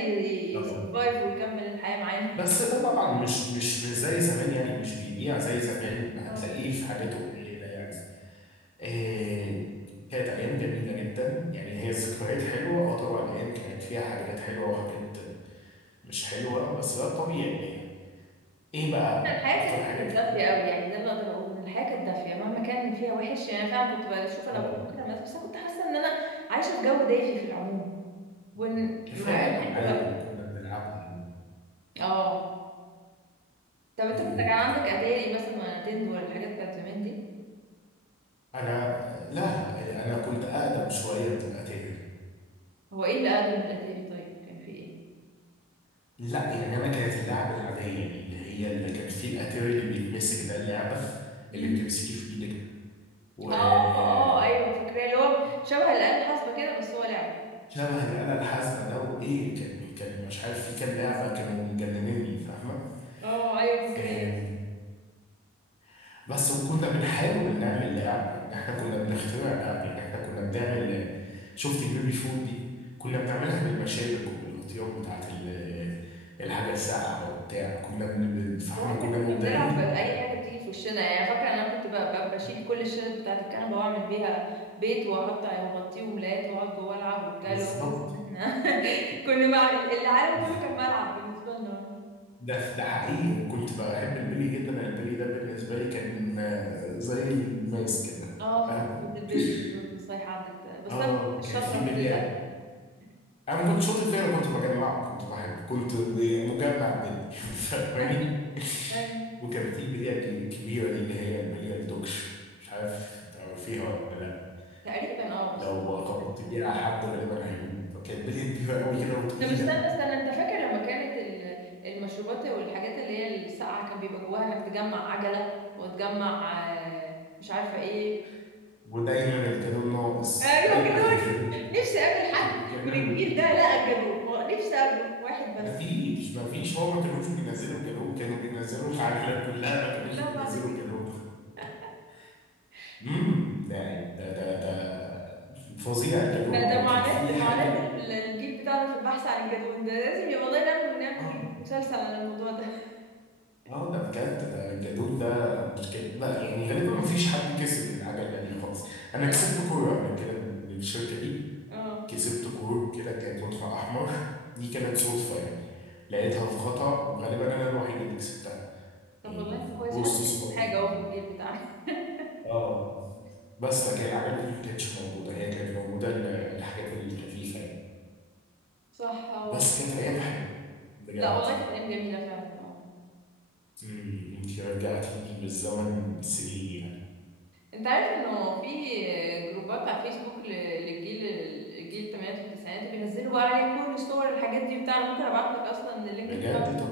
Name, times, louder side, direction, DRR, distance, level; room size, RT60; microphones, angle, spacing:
voice 1, 0.0-2.4 6.3-6.5 19.2-24.7 25.0-27.9 28.5-30.0 32.0-32.4 34.0-37.2 42.9-44.9 51.5-51.9 53.5-57.4 63.2-64.3 78.8-92.0 98.4-99.5 99.9-101.1 101.4-102.2 108.0-108.3 108.6-109.3 114.8-115.6 116.2-116.6 119.4-121.6 121.8-125.5 125.8-127.1 127.4-128.2 130.4-131.2 131.5-135.7 140.1-140.7 141.6-141.9 142.7-143.0 146.5-152.8 159.3-159.4 161.7-162.1 169.2-170.2 170.5-171.6 171.9-172.3 179.0-179.7 181.2-182.8 187.7-196.9, right 2 dB, 45° right, 1 dB, 0.5 m, -29 dB
voice 2, 0.5-0.9 2.4-8.0 8.3-8.5 8.8-9.7 10.1-15.7 16.0-17.8 18.7-19.4 19.7-20.1 24.5-24.8 29.1-31.3 34.1-34.5 38.5-42.0 46.2-52.5 53.4-54.5 57.7-63.3 64.0-64.5 65.9-72.6 73.0-80.1 87.4-88.0 92.4-98.3 98.7-99.0 99.3-99.7 100.9-102.2 103.5-108.2 108.6-109.1 109.4-112.3 112.6-114.3 114.7-114.8 115.6-119.7 128.2-128.4 128.9-131.5 132.6-133.1 135.6-141.2 142.1-142.3 143.0-147.8 151.2-151.5 153.7-161.4 162.1-164.3 164.5-168.6 169.2-170.9 172.4-173.0 173.6-177.7 179.4-180.5 181.0-181.3 183.8-186.9 196.2-196.9, left 1 dB, 30° left, -2 dB, 0.6 m, -31 dB
4.6 x 2.2 x 4.4 m, 1.5 s
head